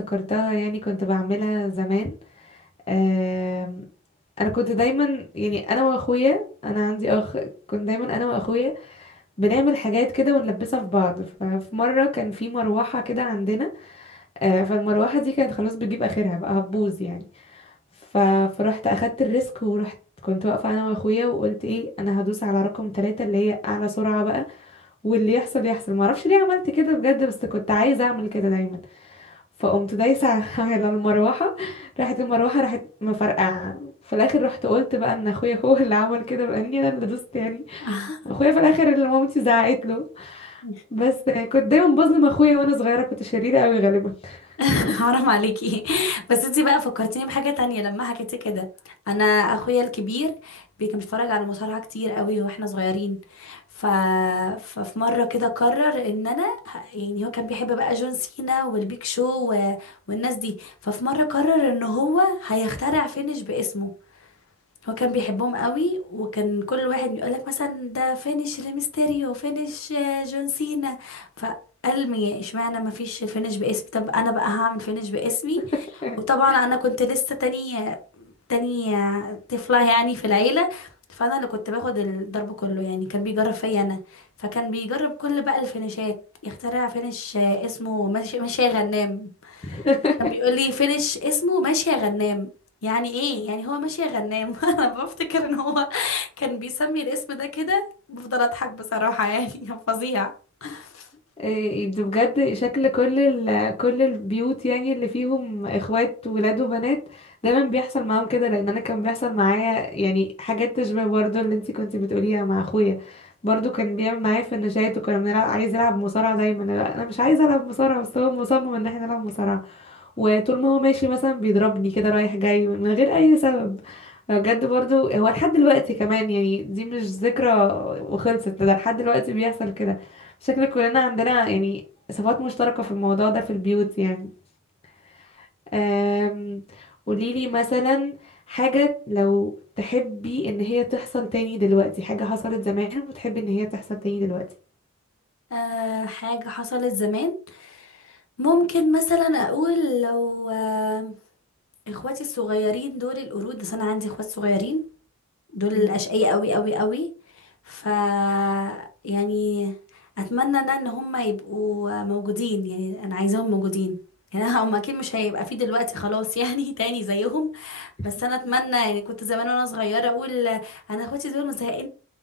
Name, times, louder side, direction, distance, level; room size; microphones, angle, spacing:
voice 1, 0.0-2.2 2.9-3.8 4.4-17.2 17.5-17.6 18.1-19.9 20.2-24.4 25.0-28.8 29.1-29.3 29.6-40.6 40.9-44.4 44.9-45.0 76.0-76.2 76.5-76.6 89.6-90.2 101.4-131.8 132.1-134.3 135.7-138.1 138.5-144.4 155.7-155.9, left 2 dB, 25° left, 0.6 m, -22 dB
voice 2, 37.8-38.2 40.6-40.8 44.6-48.7 49.1-63.9 64.8-71.5 71.8-75.6 76.3-78.0 78.5-80.9 81.2-86.1 86.4-89.9 90.2-92.5 92.8-97.8 98.1-100.3 100.6-100.9 145.5-147.9 148.4-151.1 151.9-154.8 155.5-157.1 157.7-159.7 160.2-164.0 164.3-171.9, left 3 dB, 80° left, 0.6 m, -24 dB
3.7 x 2.6 x 3.6 m
head